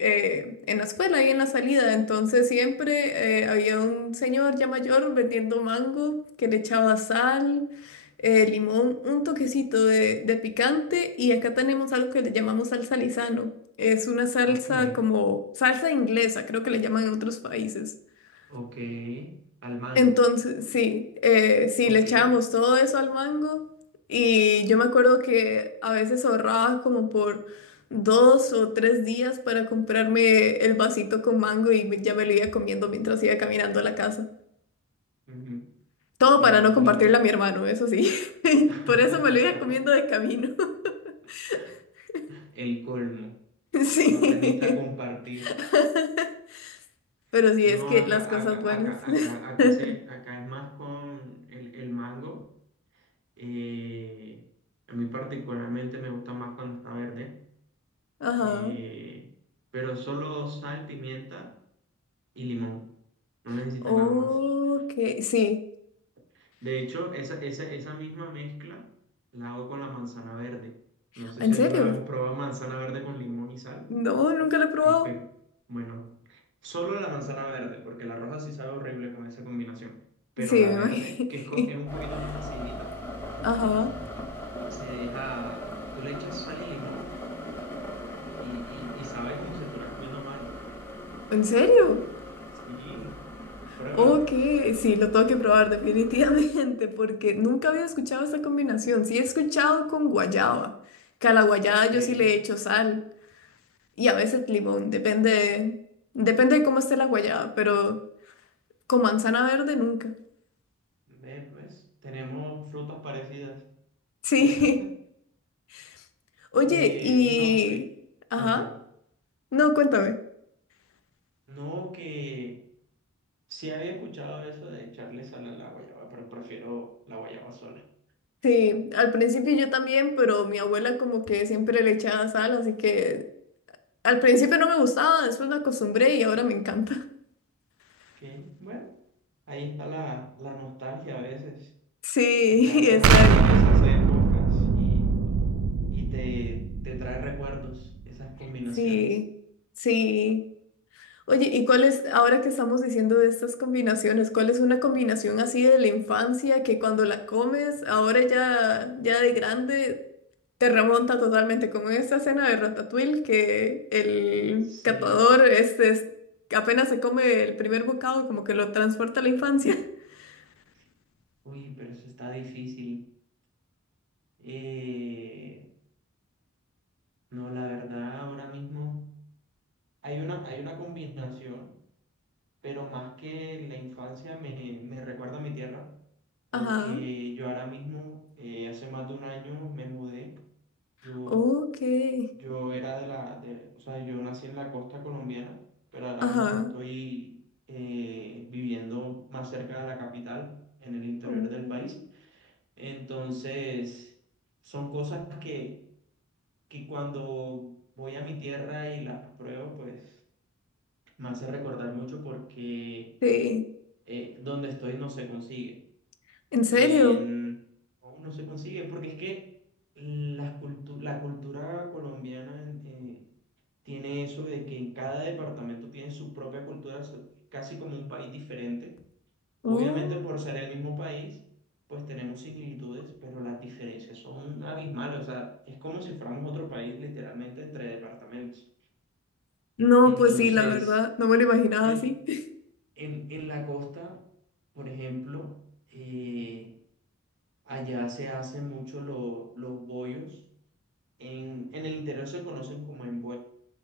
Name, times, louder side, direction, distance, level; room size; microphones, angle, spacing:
voice 1, 0.0-7.6 7.9-13.5 13.8-17.9 20.0-23.6 24.1-27.4 27.9-34.3 36.2-40.9 41.3-41.6 42.1-42.2 43.7-44.8 45.4-46.3 46.5-46.8 47.3-49.3 49.6-49.9 58.2-58.8 63.8-65.6 71.4-72.0 73.9-75.1 80.4-81.0 81.6-81.7 83.4-83.9 91.3-92.0 94.0-100.7 101.2-103.0 104.0-105.7 106.1-108.0 108.9-110.1 114.2-114.8 115.7-115.8 116.5-117.8 118.3-118.7 119.5-120.2 128.4-133.2 134.0-137.0 142.0-143.6 148.8-149.3 149.8-150.4 151.3-160.0 160.6-166.0 166.5-169.8 186.5-187.0 191.3-192.3 196.2-196.7 201.3-201.9 213.2-213.6 216.5-217.2 229.6-230.2 239.8-242.4, left 5 dB, 70° left, 0.4 m, -22 dB
voice 2, 14.4-15.1 18.5-20.2 21.9-22.4 35.3-35.7 36.4-37.1 38.7-39.8 41.5-41.8 42.3-43.4 44.1-45.6 47.6-52.5 53.4-54.4 54.9-57.4 58.4-59.3 59.7-61.6 62.4-62.9 63.4-64.4 66.3-68.9 69.3-70.8 71.2-73.9 74.8-75.2 75.7-80.0 80.4-83.0 84.7-87.2 88.4-90.6 92.7-93.2 93.8-94.3 101.9-102.4 111.1-113.6 114.4-114.7 116.6-117.9 118.4-118.8 121.5-122.6 123.5-127.9 138.2-138.9 139.5-141.7 142.5-145.1 145.9-149.2 164.6-165.2 171.4-173.1 174.4-175.7 177.3-179.1 180.0-181.7 182.6-185.9 186.5-190.4 191.0-191.5 192.4-195.6 195.9-197.4 197.7-204.1 204.6-205.8 206.7-210.1 211.2-213.1 214.1-215.8 216.7-217.6 218.0-219.5 220.0-223.3 223.8-229.0 229.7-231.4 231.9-238.6 240.0-241.0 241.8-242.2 243.0-244.2 244.7-245.6 245.9-246.7 247.7-250.4 251.2-253.4, equal, 60° right, 0.8 m, -37 dB
sound 1, 81.9-96.4, equal, 10° left, 0.4 m, -39 dB
Explosion, 143.0-147.9, right 5 dB, 85° right, 0.3 m, -21 dB
4.5 x 3.2 x 3.0 m
head